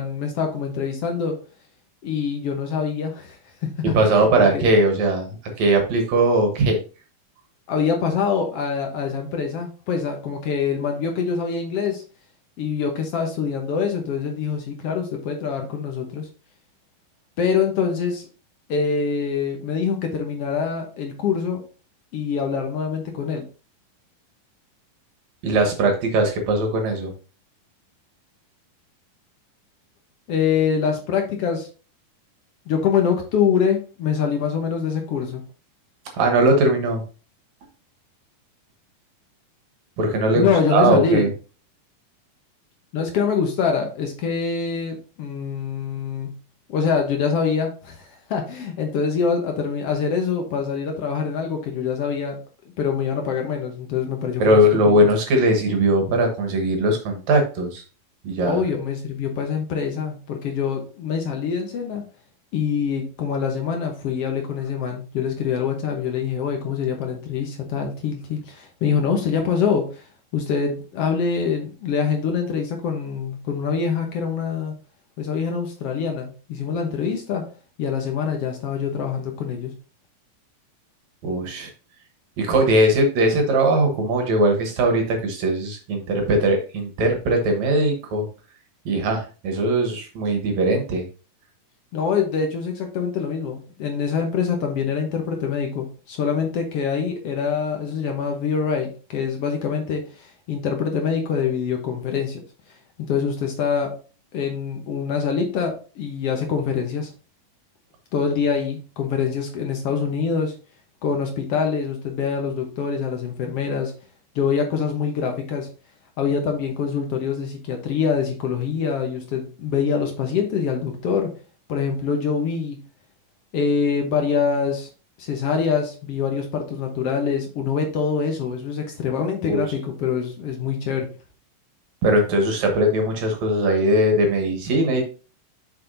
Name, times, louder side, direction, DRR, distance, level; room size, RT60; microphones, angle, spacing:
voice 1, 0.0-1.3 2.0-4.6 7.7-12.0 12.6-16.3 17.4-18.3 18.7-21.6 22.1-23.4 30.3-31.7 32.7-35.4 40.3-41.3 42.9-46.3 46.7-52.4 52.8-55.0 58.5-62.0 62.5-70.1 70.3-74.7 75.2-77.4 77.8-79.7 91.9-102.4 103.0-103.9 104.3-107.1 108.1-110.5 111.0-113.9 114.3-115.7 116.2-121.3 121.7-122.8 123.5-124.9 125.2-131.1, left 6 dB, 70° left, 3 dB, 1.5 m, -24 dB
voice 2, 3.9-6.8 25.4-27.1 36.1-37.0 40.0-41.3 54.4-57.8 58.2-58.6 81.2-81.7 82.4-88.3 88.9-91.0 129.4-129.6 132.0-135.1, right 1 dB, 65° right, 3 dB, 2.2 m, -20 dB
6.9 x 5.7 x 2.7 m, 0.36 s
omnidirectional pair, 4.0 m